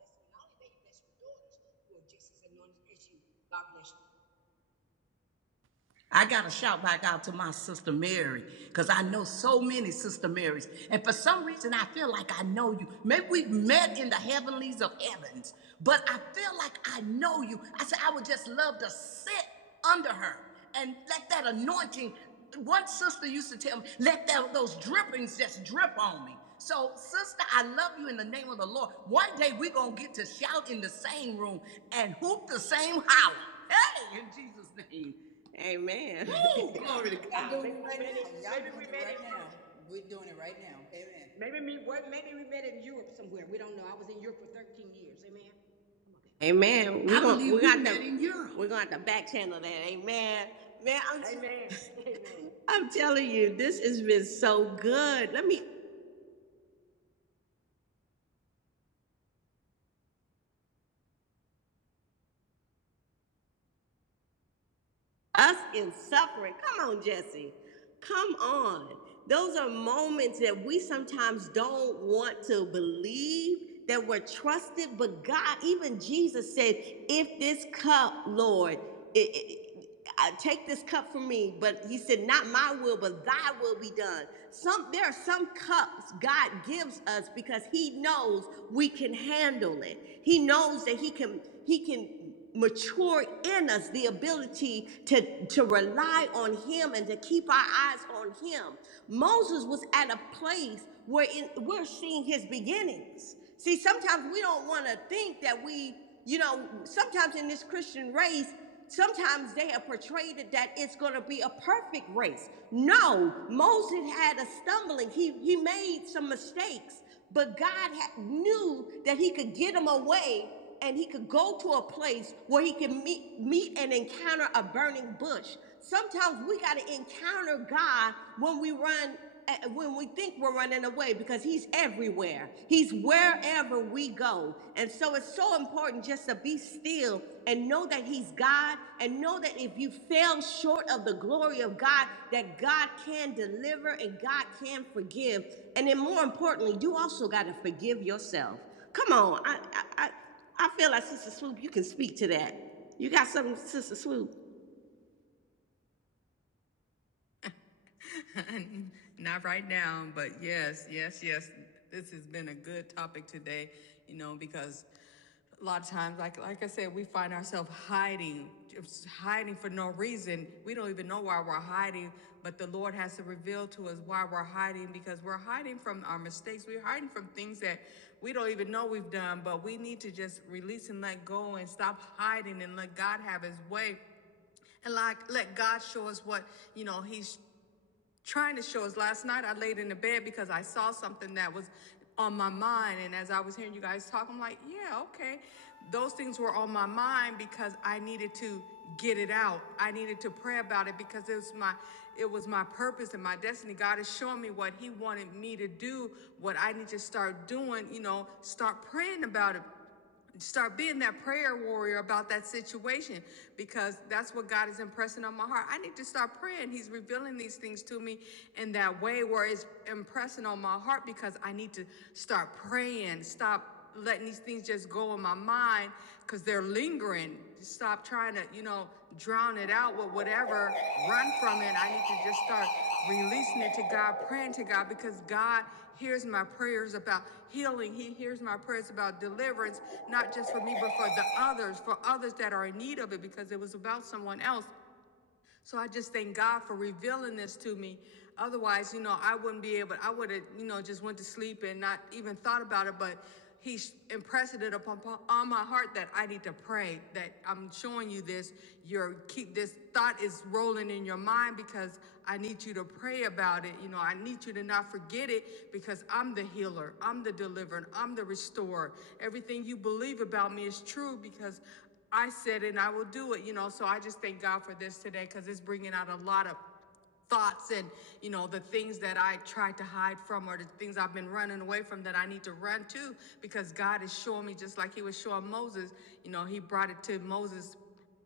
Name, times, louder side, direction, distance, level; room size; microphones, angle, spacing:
voice 1, 0.3-0.7 1.2-1.4 1.9-3.2 3.5-3.9 36.7-39.5 40.5-40.6 41.3-45.5 46.1-46.2 51.2-52.5 53.0-53.1, right 4 dB, 70° right, 0.7 m, -42 dB
voice 2, 6.1-15.4 15.8-19.5 19.8-20.4 20.7-22.1 22.5-26.4 26.6-35.1 35.6-37.5 46.4-50.5 50.8-51.2 52.7-55.6 65.3-67.5 68.0-68.9 69.3-73.6 73.9-78.8 79.1-79.4 79.7-84.3 84.6-88.4 88.7-91.4 91.7-100.8 101.1-103.0 103.6-105.9 106.3-108.5 108.9-112.4 112.7-116.8 117.3-120.5 120.8-125.6 125.9-129.2 129.5-137.2 137.5-145.4 145.8-148.6 148.9-150.1 150.5-152.5 153.0-154.3, right 8 dB, 90° right, 0.4 m, -30 dB
voice 3, 37.0-41.3, right 2 dB, 20° right, 0.8 m, -43 dB
voice 4, 158.0-164.8 165.1-165.2 165.6-172.2 172.4-184.0 184.8-187.4 188.3-209.6 210.3-223.6 223.9-235.7 236.0-244.6 245.7-271.9 272.1-276.6 277.3-287.7, left 8 dB, 65° left, 0.3 m, -35 dB
sound 1, 195.5-203.1, left 5 dB, 45° right, 3.7 m, -52 dB
sound 2, 229.5-235.4 239.0-241.4, right 1 dB, 40° left, 1.4 m, -34 dB
14.5 x 10.0 x 7.3 m
head